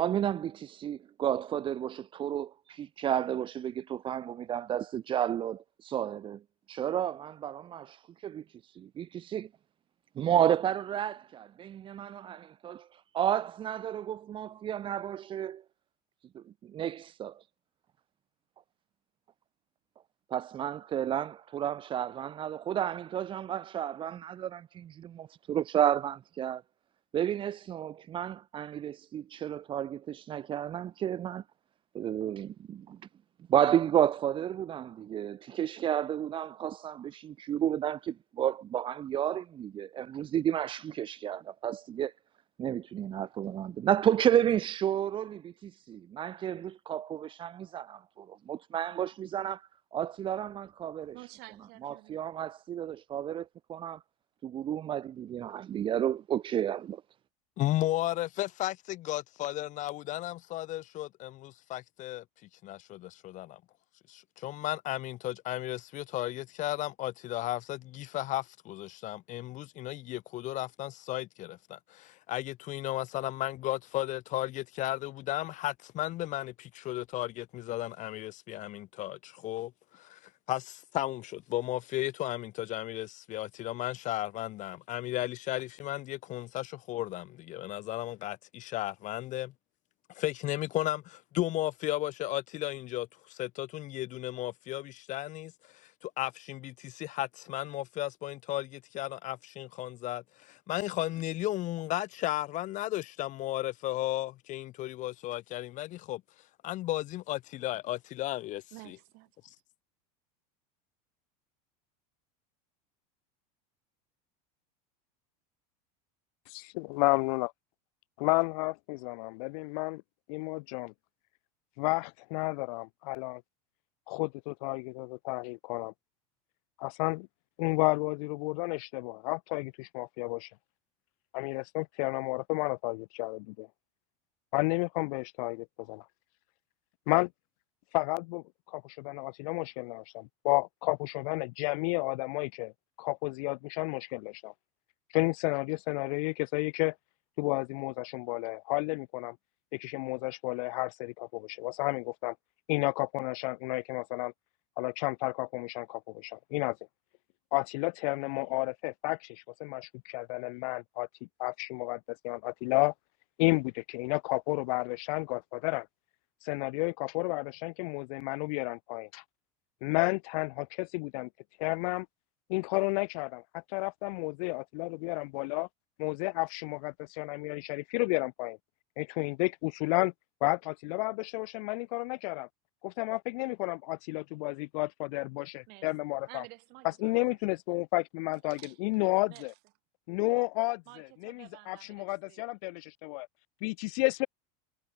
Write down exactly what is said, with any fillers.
میدم بی تی سی گادفادر باشه تو رو پیک کرده باشه بگه تفنگو میدم دست جلاد ساحره. چرا؟ من برام مشکوکه بی تی سی. بی تی سی معارفه رو رد کرد، بین من و امین تاج آدز نداره گفت مافیا نباشه، نکس داد. پس من فعلا تو رو هم شهروند ندارم، خود امین تاج هم من شهروند ندارم که اینجوری مفت تو رو شهروند کرد. ببین اسنوک، من امیر اسپید چرا تارگتش نکردم که من باید بگی گادفادر بودم دیگه، پیکش کرده بودم، خواستم بشین کیو رو بدم که با, با هم یاریم دیگه. امروز دیدی مشکوکش کردم، پس دیگه نمیتونی این حرف رو به من بده. نه تو که ببین شورولی بی تی سی، من که امروز کاپو بشم میزنم تو رو، مطمئن باش میزنم. آتیلا رو من کاورش میکنم، مافیا هم هستی داداش کاورت میکنم. تو گروه اومدی دیدین هم دیگه رو اوکی هم داد. معارفه فکت گادفادر نبودنم صادر شد، امروز فکت پیک نشده شدنم شد. چون من امین تاج امیر اسپی رو تارگت کردم، آتیلا حرف زد گیف هفت گذاشتم. امروز اینا یک و دو رفتن سایت گرفتن. اگه تو اینا مثلا من گادفادر تارگت کرده بودم حتما به من پیک شده تارگت میزدن امیر اسپی امین تاج. خب پس تموم شد با مافیای تو امین تاج امیر اسپی آتیلا. من شهروندم. امیرعلی شریفی من دیگه کنسشو خوردم دیگه، به نظرم من قطعی شهرونده. فکر نمی کنم دو مافیا باشه آتیلا اینجا، تو ستاتون یه دونه مافیا بیشتر نیست. تو افشین بی تی سی حتما مافیا است با این تارگتی که الان افشین خان زد. من این خانم نلی اونقدر شهروند نداشتم معارفه ها که اینطوری باهاش صحبت کردیم، ولی خب من بازیم آتیلا آتیلا امیر اسپی. ممنونم. من حرف میزنم. ببین من ایماد جان وقت ندارم الان خودتو تارگتاتو تحلیل کنم، اصلا اون ور بازی رو بردن اشتباهه، حتی اگه توش مافیا باشه. امیر اسنوک ترن معرفه منو تارگت کرده دیگه، من نمیخوام بهش تارگت بزنم. من فقط با کاپو شدن آتیلا مشکل نداشتم، با کاپو شدن جمعی آدمایی که کاپو زیاد میشن مشکل داشتم، چون این سناریو سناریوی کسایی که تو بازی موزشون بالاه، حال نمی‌کنم یکیش موزش بالاه هر سری کاپو بشه. واسه همین گفتم اینا کاپو نشن، اونایی که مثلا حالا کمتر کاپو میشن کاپو بشن. این از این. آتیلا ترن معارفه فکرش واسه مشکوک کردن من آتی افشین مقدسیان آتیلا این بوده که اینا کاپو رو برداشتن، گادفادرن، سناریوی کاپو رو برداشتن که موزه منو بیارن پایین. من تنها کسی بودم که ترنم این کارو نکردم، حتی رفتم موزه آتیلا رو بیارم بالا، موزه افشین مقدسیان امیرعلی شریفی رو بیارم پایین. یعنی تو این دک اصولا باید آتیلا برداشته باشه، من این کارو نکردم. گفتم من فکر نمی‌کنم آتیلا تو بازی گادفادر باشه ترن معرفه، پس این نمیتونست به اون فکت به من تارگت. این نوادزه نو آدزه نمیز. افشین مقدسیان هم ترنش اشتباهه. بی تی سی اسم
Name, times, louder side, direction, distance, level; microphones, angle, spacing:
voice 1, 0.0-6.4 6.7-9.5 10.2-15.6 16.3-17.5 20.3-26.6 27.1-31.4 31.9-33.0 33.5-42.1 42.6-51.1 51.8-54.0 54.4-57.0, right 10 dB, 25° right, 0.7 m, -31 dB
voice 2, 51.1-52.2 108.7-109.5 185.7-185.9 186.3-187.2 188.5-188.8 189.3-189.5 190.9-192.4, right 27 dB, 55° right, 4.2 m, -51 dB
voice 3, 57.6-62.2 62.6-63.6 64.1-80.2 80.5-89.5 90.1-95.5 96.0-106.2 106.6-109.0, left 16 dB, 40° left, 1.1 m, -34 dB
voice 4, 116.5-117.5 118.2-120.0 120.3-120.9 121.8-123.4 124.1-125.9 126.8-127.3 127.6-130.5 131.3-133.7 134.5-136.0 137.1-137.3 137.9-142.7 143.0-144.5 145.1-146.9 147.4-149.4 149.7-152.3 152.7-154.3 154.8-156.8 157.5-161.1 161.4-162.9 163.4-165.9 166.4-169.2 169.8-171.3 171.6-172.1 172.5-175.7 176.0-178.6 179.0-180.1 180.4-182.5 182.8-186.4 186.8-189.5 190.1-193.3 193.6-194.3, left 28 dB, 65° left, 0.5 m, -31 dB
supercardioid pair, 140°, 20 cm